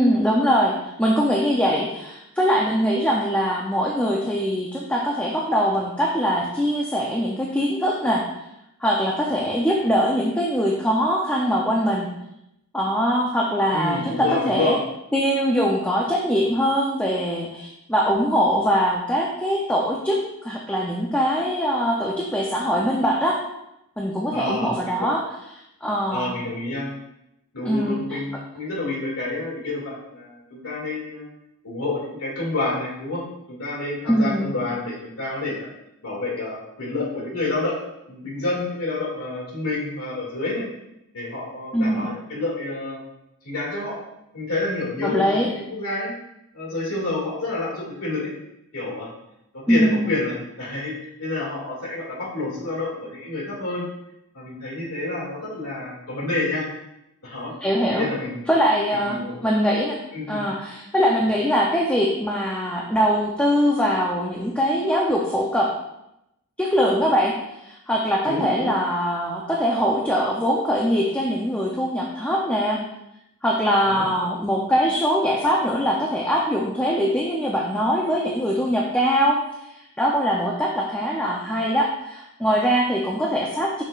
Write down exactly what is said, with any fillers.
Ừm, đúng rồi, mình cũng nghĩ như vậy. Với lại mình nghĩ rằng là mỗi người thì chúng ta có thể bắt đầu bằng cách là chia sẻ những cái kiến thức nè, hoặc là có thể giúp đỡ những cái người khó khăn mà quanh mình. Đó, hoặc là chúng Ừm, ta có được, thể được. tiêu dùng có trách nhiệm hơn về và ủng hộ vào các cái tổ chức hoặc là những cái, ơ, tổ chức về xã hội minh bạch á, mình cũng có thể ủng hộ vào Ờ, đúng. đó. Ờ. Ờ, mình đồng ý nha. Đúng, Ừm. đúng, mình mình rất đồng ý với cái, ơ, ý kiến của bạn là chúng ta nên, ơ, ủng hộ những cái công đoàn này, đúng không? Chúng ta nên tham gia công Ừm. đoàn để chúng ta có thể, ờ, bảo vệ, ờ, quyền lợi của những người lao động, ừm, bình dân, những người lao động, ờ, trung bình và ở dưới này, để họ đảm Ừm. bảo được quyền lợi, ờ, chính đáng cho họ. Mình thấy là nhiều Hợp nhiều lý. những quốc gia ấy, ờ, giới siêu giàu họ rất là lạm dụng cái quyền lực ấy, kiểu, ờ, có tiền là có Ừm. quyền mà, đấy, nên là họ sẽ, gọi là, bóc lột sức lao động của những cái người thấp hơn, và mình thấy như thế là nó rất là có vấn đề nha. Đó, Hiểu, hiểu. nên là mình Với lại, mình ờ, ủng hộ. mình nghĩ là Ừm, ừm, ờ, ừm. với lại mình nghĩ là cái việc mà đầu tư vào những cái giáo dục phổ cập chất lượng á bạn, hoặc là có Đúng, thể đúng. là có thể hỗ trợ vốn khởi nghiệp cho những người thu nhập thấp nè, hoặc là Đó. một cái số giải pháp nữa là có thể áp dụng thuế lũy tiến giống như bạn nói với những người thu nhập cao. Đó cũng là một cái cách là khá là hay đó. Ngoài ra thì cũng có thể phát ch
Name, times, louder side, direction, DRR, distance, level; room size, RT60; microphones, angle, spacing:
voice 1, 0.0-8.2 8.8-12.1 12.7-14.7 15.1-23.4 24.0-25.2 25.8-26.3 27.6-28.2 34.1-34.5 41.7-42.0 45.0-45.5 49.7-50.1 57.6-58.1 58.5-60.0 60.3-65.7 66.6-67.3 67.6-72.8 73.4-79.4 80.0-83.8, equal, 5° left, -2 dB, 0.6 m, -22 dB
voice 2, 13.7-14.8 24.3-25.1 26.1-26.9 27.5-31.3 31.6-33.2 33.5-35.7 36.0-37.7 38.1-40.7 41.1-43.0 43.4-44.0 44.3-46.1 46.5-48.3 48.7-49.1 49.7-53.9 54.3-56.7 57.2-57.5 57.9-58.5 59.1-59.4 60.1-60.4 68.2-68.7 73.9-74.1, left 2 dB, 90° left, -4 dB, 2.3 m, -28 dB
6.8 x 5.8 x 2.4 m, 0.85 s
head